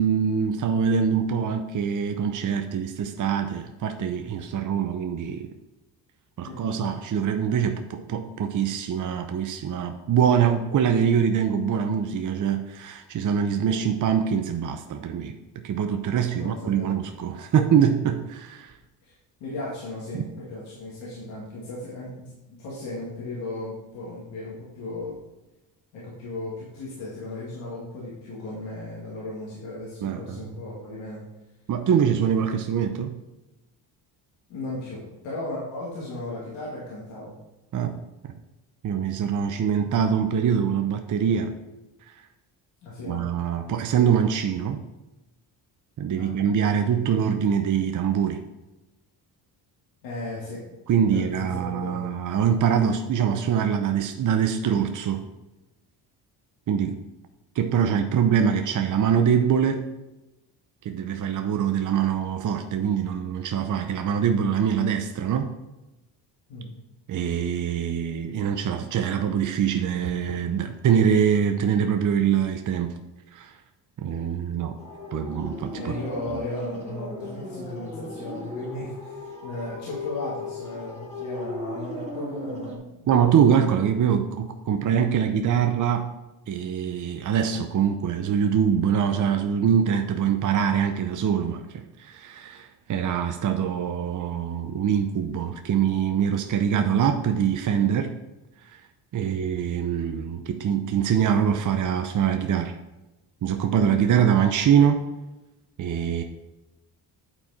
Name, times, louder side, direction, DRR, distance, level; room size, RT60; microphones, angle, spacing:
voice 1, 0.0-5.5 6.4-15.4 15.6-18.7 20.1-20.3 30.0-30.4 31.7-33.2 37.7-37.9 38.8-41.5 43.0-44.8 46.0-48.4 50.9-55.2 56.7-57.0 57.6-59.9 60.8-65.6 67.1-72.9 73.3-73.6 74.0-74.8 75.1-75.9 83.1-86.1 86.5-98.2 98.7-98.8 99.1-102.8 103.4-105.0 105.8-106.2, right 8 dB, 45° right, 7 dB, 0.7 m, -24 dB
voice 2, 6.5-6.8 16.3-17.0 19.0-19.1 19.4-25.2 25.9-31.2 34.5-37.3 42.8-43.3 46.1-46.3 50.0-50.7 51.0-52.0 66.5-66.7 75.7-83.3 99.2-99.3, left 2 dB, 85° left, -7 dB, 2.3 m, -36 dB
sound 1, 74.8-82.8, left 2 dB, 15° right, 2.3 m, -37 dB
8.9 x 4.4 x 4.2 m, 1.0 s
supercardioid pair, 70°, 44 cm